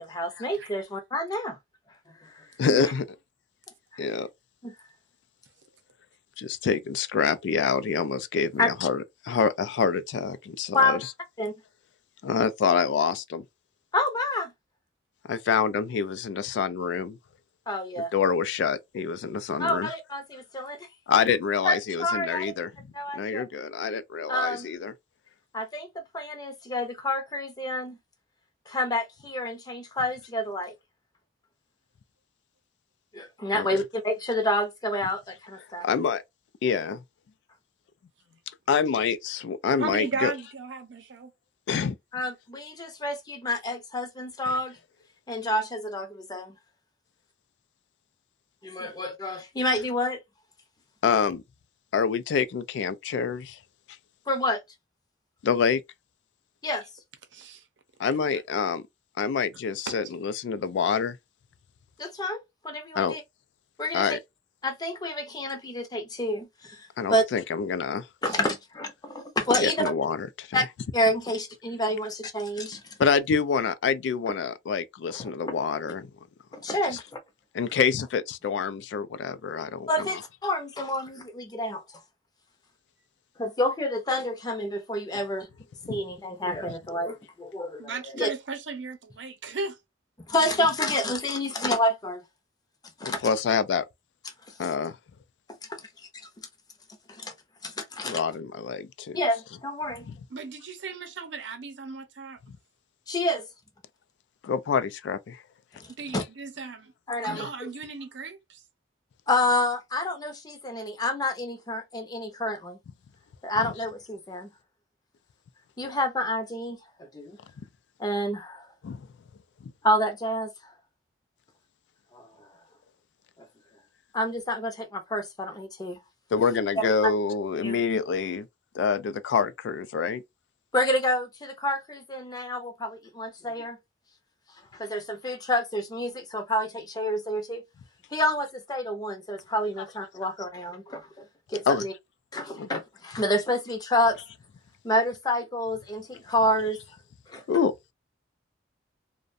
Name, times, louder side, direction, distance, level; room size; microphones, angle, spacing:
voice 1, 0.0-1.6 2.2-2.5 3.9-4.0 4.6-4.7 8.6-8.7 10.7-11.0 11.4-11.5 13.9-14.5 17.7-18.1 19.6-20.9 21.6-22.5 22.9-23.4 24.3-24.7 25.5-25.9 26.1-28.0 28.7-30.7 33.1-35.9 42.1-44.8 45.3-46.5 48.6-50.2 54.3-54.6 56.6-56.8 62.0-63.2 63.8-64.2 64.6-66.8 67.1-67.2 68.2-69.8 70.5-70.6 70.9-72.8 75.4-75.5 76.5-77.0 79.9-81.8 83.4-85.5 85.9-88.3 90.3-92.2 93.0-93.2 95.7-95.8 97.1-97.3 97.6-98.2 99.1-100.1 103.1-103.5 105.8-106.2 107.1-107.7 109.3-112.8 113.4-114.5 115.8-116.8 117.1-117.4 118.0-118.7 119.8-120.5 122.1-122.3 124.1-126.0 127.6-127.8 130.7-133.8 134.7-137.6 138.1-141.1 141.5-141.9 142.3-144.2 144.8-146.8 147.3-147.4, left 1 dB, 20° left, 0.6 m, -28 dB
voice 2, 2.6-3.0 4.0-4.3 6.4-11.1 12.2-13.5 15.3-17.2 18.1-19.9 21.1-22.7 23.1-24.9 33.5-33.8 35.8-36.2 36.6-37.0 38.7-40.3 41.7-42.0 44.5-44.6 51.0-51.4 51.9-53.6 55.4-55.8 58.0-58.8 59.2-61.2 63.0-63.1 63.9-64.2 67.0-68.1 69.6-70.7 73.0-76.1 76.9-77.0 77.5-80.1 85.8-86.0 93.0-93.9 94.6-95.0 98.1-99.2 100.0-100.2 102.5-102.6 104.4-105.4 107.3-107.5 113.6-113.7 118.8-119.1 126.3-128.5 128.7-130.2 141.7-141.8 142.6-142.7 147.5-147.7, left 6 dB, 75° left, 0.3 m, -26 dB
voice 3, 39.8-41.3 57.3-57.6 58.3-58.4 59.9-60.0 68.2-68.4 87.8-89.8 100.3-102.4 105.9-106.9 107.2-108.6, right 4 dB, 85° right, 0.6 m, -36 dB
2.4 x 2.1 x 2.5 m
head